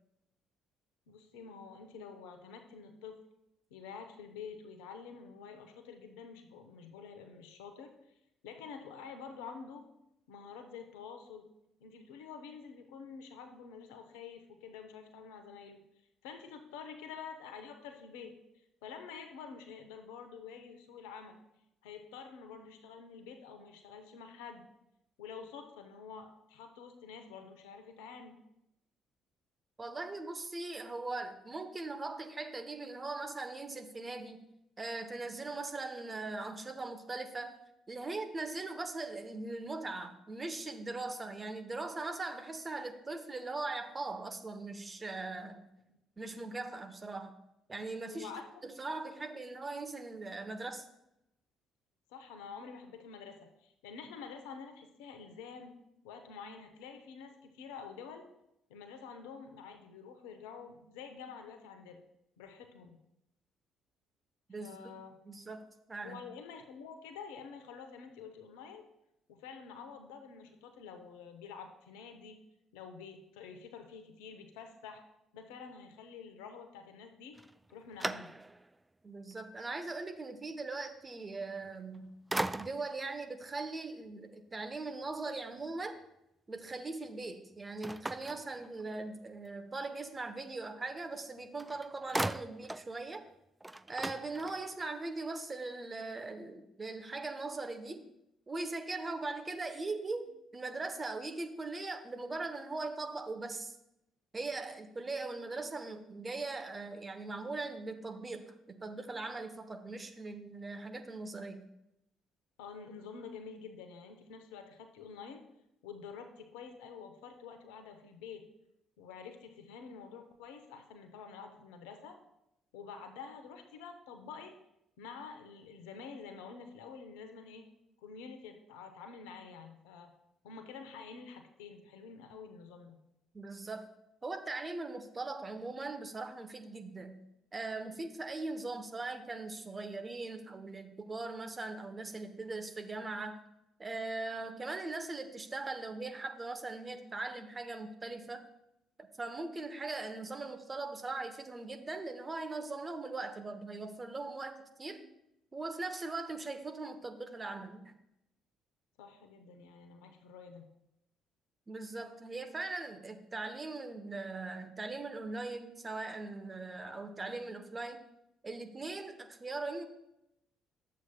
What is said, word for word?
بصي، ما هو انت لو اعتمدتي ان الطفل يبقى قاعد في البيت ويتعلم وهو هيبقى شاطر جدا، مش بق- مش بقول هيبقى مش شاطر، لكن هتوقعي برضو عنده مهارات زي التواصل. انت بتقولي هو بينزل بيكون مش عاجبه المدرسه او خايف وكده ومش عارف يتعامل مع زمايله، فانت تضطري كده بقى تقعديه اكتر في البيت. فلما يكبر مش هيقدر برضه يواجه سوق العمل، هيضطر انه برضه يشتغل من البيت او ما يشتغلش مع حد. ولو صدفه ان هو اتحط وسط ناس برضه مش هيعرف يتعامل. والله بصي، هو ممكن نغطي الحتة دي بإن هو مثلا ينزل في نادي، آه تنزله مثلا آه أنشطة مختلفة، اللي هي تنزله بس للمتعة مش الدراسة. يعني الدراسة مثلا بحسها للطفل اللي هو عقاب أصلا، مش آه مش مكافأة بصراحة. يعني هو مفيش طفل عارفه، بصراحة بيحب إن هو ينزل مدرسة. صح، انا عمري ما حبيت المدرسه، لان احنا المدرسه عندنا تحسيها الزام وقت معين. هتلاقي في ناس كتيره او دول المدرسه عندهم عادي بيروحوا ويرجعوا زي الجامعه دلوقتي عندنا براحتهم. بالظبط فهو بالظبط فعلا. يا اما يخلوها كده يا اما يخلوها زي ما انتي قلتي اونلاين، وفعلا نعوض ده بالنشاطات. اللي لو بيلعب في نادي، لو بيت... في ترفيه كتير بيتفسح، ده فعلا هيخلي الرهبه بتاعت الناس دي تروح من عندهم. بالظبط، انا عايزه اقول لك ان في دلوقتي آم، دول يعني بتخلي التعليم النظري عموما بتخليه في البيت. يعني بتخليه مثلا آه، طالب يسمع فيديو او حاجه، بس بيكون طالب طبعا سنه كبير شويه، آه، بان هو يسمع فيديو بس لل- للحاجه النظري دي ويذاكرها، وبعد كده يجي المدرسه او يجي الكليه لمجرد ان هو يطبق وبس. هي الكليه او المدرسه م- جايه آه، يعني معموله للتطبيق للتطبيق العملي فقط، مش للحاجات النظريه. اه، النظام ده جميل جدا. يعني انت في نفس الوقت خدتي اونلاين واتدربتي كويس قوي ووفرتي وقت وقاعده في البيت وعرفتي تفهمي الموضوع كويس، احسن من طبعا من قعده المدرسه. وبعدها روحتي بقى تطبقي مع ال- الزمايل، زي ما قلنا في الاول ان لازم ايه، كوميونتي اتعامل معاه يعني. فهم كده محققين الحاجتين، فحلوين قوي النظام ده. بالظبط. هو التعليم المختلط عموما بصراحة مفيد جدا، آه، مفيد في أي نظام، سواء كان للصغيرين أو للكبار مثلا، أو الناس اللي بتدرس في جامعة، آه، كمان الناس اللي بتشتغل لو هي حابة مثلا إن هي تتعلم حاجة مختلفة. فممكن الحاجة النظام المختلط بصراحة يفيدهم جدا، لأن هو هينظم لهم الوقت برضه، هيوفر لهم وقت كتير، وفي نفس الوقت مش هيفوتهم التطبيق العملي. صح جدا، يعني انا معاكي في الرأي ده. بالظبط. هي فعلا التعليم التعليم الاونلاين سواء او التعليم الاوفلاين، الاتنين خيارين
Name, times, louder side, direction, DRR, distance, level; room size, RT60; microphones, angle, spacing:
voice 1, 1.1-3.2 3.7-7.9 8.4-9.9 10.3-11.5 11.8-15.8 16.2-21.4 21.8-24.7 25.2-28.4 48.1-48.6 49.0-49.3 52.1-55.7 56.0-58.2 58.7-62.0 62.4-63.0 64.6-65.2 66.0-68.8 69.3-72.4 72.7-75.0 75.3-77.4 77.7-78.3 94.1-94.3 112.6-115.4 115.8-118.5 119.0-122.2 122.7-124.6 125.0-127.7 128.0-130.1 130.4-133.0 159.0-160.7, left 6 dB, 75° left, 6 dB, 0.8 m, -48 dB
voice 2, 29.8-34.4 34.8-37.6 37.9-45.6 46.2-47.4 47.7-48.3 48.6-50.9 64.5-64.9 65.3-66.2 79.0-82.1 82.6-86.0 86.5-93.3 93.9-98.1 98.5-103.7 104.3-111.7 133.3-133.9 134.2-137.2 137.5-143.4 143.8-148.4 149.2-155.1 155.5-157.9 161.7-168.0 168.4-169.9, right 3 dB, 30° right, 6 dB, 1.0 m, -40 dB
sound 1, 77.3-78.8 79.3-79.4 81.7-82.0 82.3-83.0 87.8-89.1 91.2-91.3 91.6-92.9 93.3-93.4 93.6-94.9, right 2 dB, 15° right, 0.3 m, -38 dB
10.5 x 7.6 x 2.3 m, 0.83 s
figure-of-eight pair, 50°, 0 cm